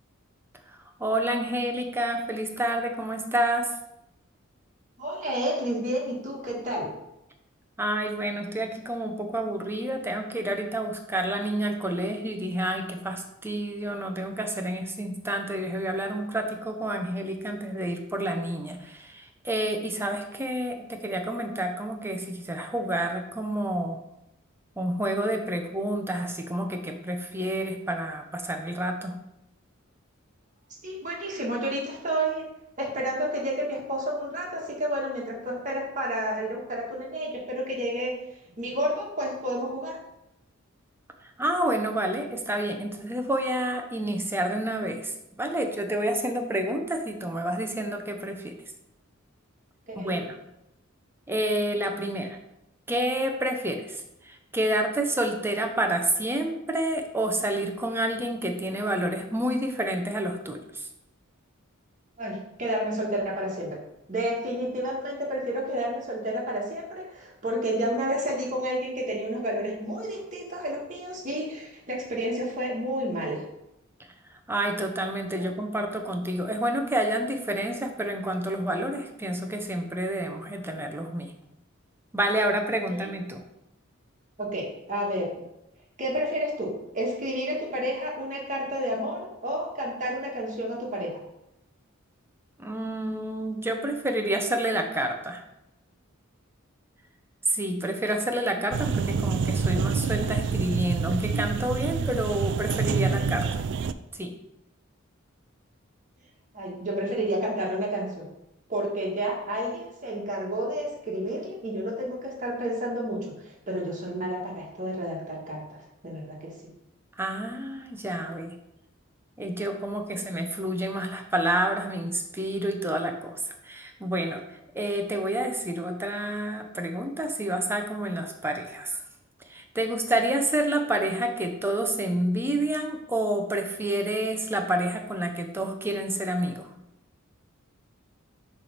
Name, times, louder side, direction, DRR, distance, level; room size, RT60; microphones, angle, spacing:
voice 1, 1.0-3.7 7.8-24.0 24.8-29.2 41.4-45.1 45.4-48.5 49.9-50.2 51.3-52.4 52.9-54.0 54.2-60.9 74.5-81.3 82.1-83.4 92.6-95.4 97.5-103.6 104.2-104.3 117.2-118.5 119.4-123.3 123.6-124.4 124.7-129.0 129.5-136.7, right 1 dB, 10° right, 4 dB, 0.7 m, -29 dB
voice 2, 5.0-6.9 30.8-32.4 32.8-38.1 38.6-40.0 49.9-50.2 62.2-63.8 64.1-73.4 75.3-75.5 82.9-83.1 84.4-85.3 86.0-91.2 106.5-108.3 108.7-116.5, equal, 40° right, -3 dB, 1.7 m, -30 dB
sound 1, 98.7-103.9, right 5 dB, 60° right, 0.3 m, -27 dB
6.6 x 3.4 x 5.9 m, 0.87 s
head